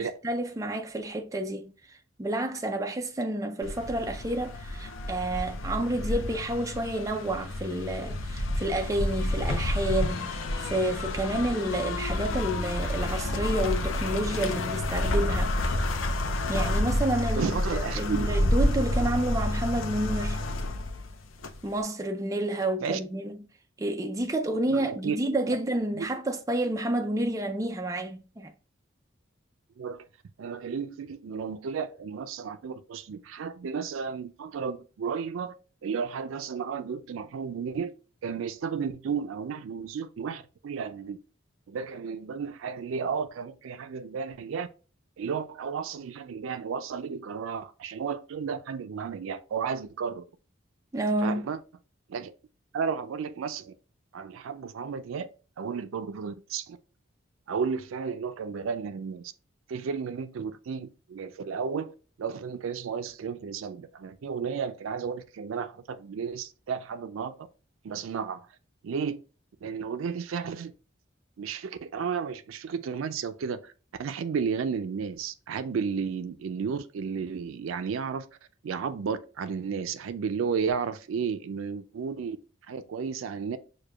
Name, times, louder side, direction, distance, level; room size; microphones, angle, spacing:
voice 1, 0.0-15.5 16.5-20.4 21.6-23.4 23.8-28.5 50.9-51.4, right 1 dB, 15° right, 0.4 m, -30 dB
sound 1, 3.6-21.8, left 1 dB, 85° left, 0.5 m, -29 dB
voice 2, 17.3-18.3 22.8-23.0 24.7-25.2 25.9-26.0 29.8-30.1 30.4-35.5 35.8-37.9 38.2-41.2 41.7-44.7 45.2-50.3 51.2-51.6 52.1-52.3 52.7-53.7 54.1-55.3 55.6-56.8 57.5-59.3 59.7-67.3 67.8-68.5 68.8-69.2 69.6-70.7 71.4-73.7 74.0-78.3 78.6-82.4 82.7-83.6, right 6 dB, 90° right, 0.4 m, -33 dB
6.4 x 2.2 x 2.3 m
head